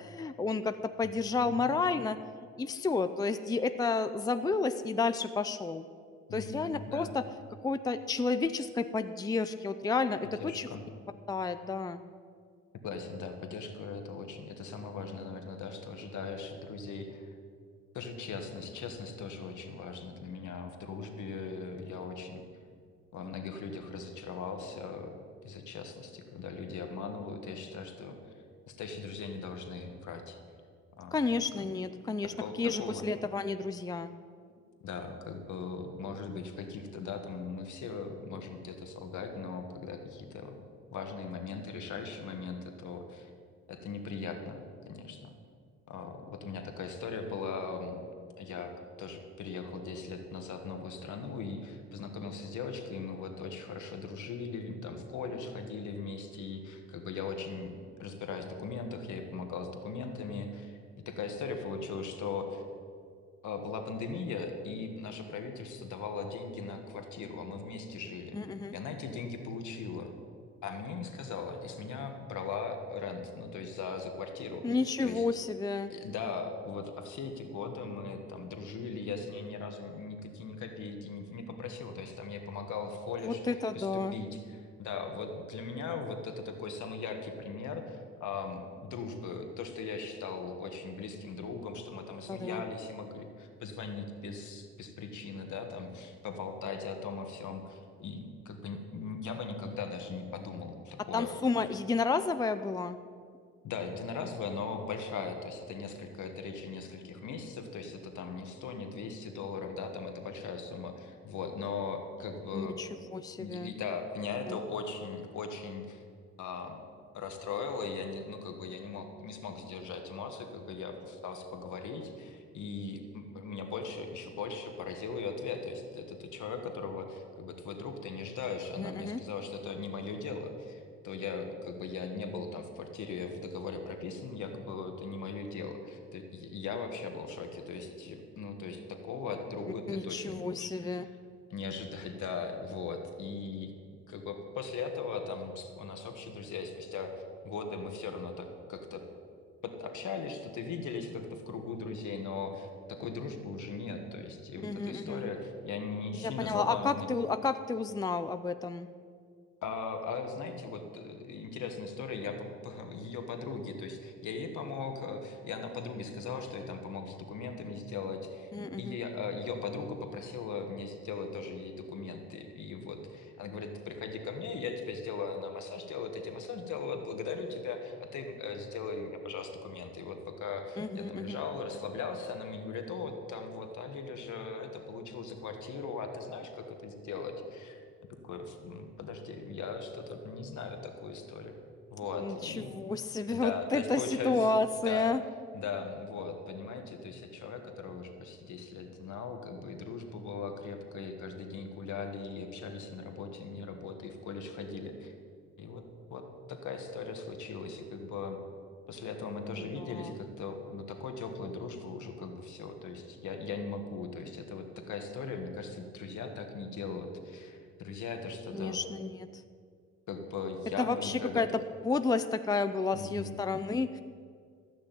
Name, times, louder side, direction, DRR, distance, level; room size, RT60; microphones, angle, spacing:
voice 1, 0.0-2.2 2.6-5.8 6.3-7.3 7.6-10.7 11.3-12.0 31.1-32.3 32.6-34.1 68.3-68.8 74.6-75.9 83.3-84.2 92.3-92.6 101.1-103.0 112.5-113.7 114.5-114.6 128.8-129.2 139.9-141.1 154.6-155.3 156.2-158.9 168.5-169.0 180.8-181.4 192.2-195.2 209.8-210.1 218.5-219.1 220.8-221.5 221.8-224.0, left 4 dB, 15° left, 11 dB, 0.5 m, -31 dB
voice 2, 1.3-1.7 6.3-7.1 10.2-10.8 12.8-17.3 17.9-22.4 23.1-25.2 25.4-28.2 28.7-30.4 31.0-31.2 31.5-31.6 32.2-33.0 34.8-40.6 40.9-43.3 43.7-45.3 45.9-48.0 48.4-48.7 49.0-60.8 61.0-62.6 63.4-68.4 68.7-70.1 70.6-75.3 75.9-83.5 83.7-101.7 103.6-112.8 113.4-116.0 116.4-116.8 117.1-141.1 141.5-147.1 147.4-149.0 149.6-157.1 159.6-168.5 168.8-187.8 188.2-191.5 191.9-192.7 193.3-194.5 194.8-195.1 195.5-205.1 205.6-205.8 206.1-208.4 208.9-218.8 220.1-221.5 222.9-223.4, left 5 dB, 75° left, 5 dB, 1.7 m, -39 dB
14.0 x 6.2 x 9.1 m, 2.1 s
cardioid pair, 90°, 30 cm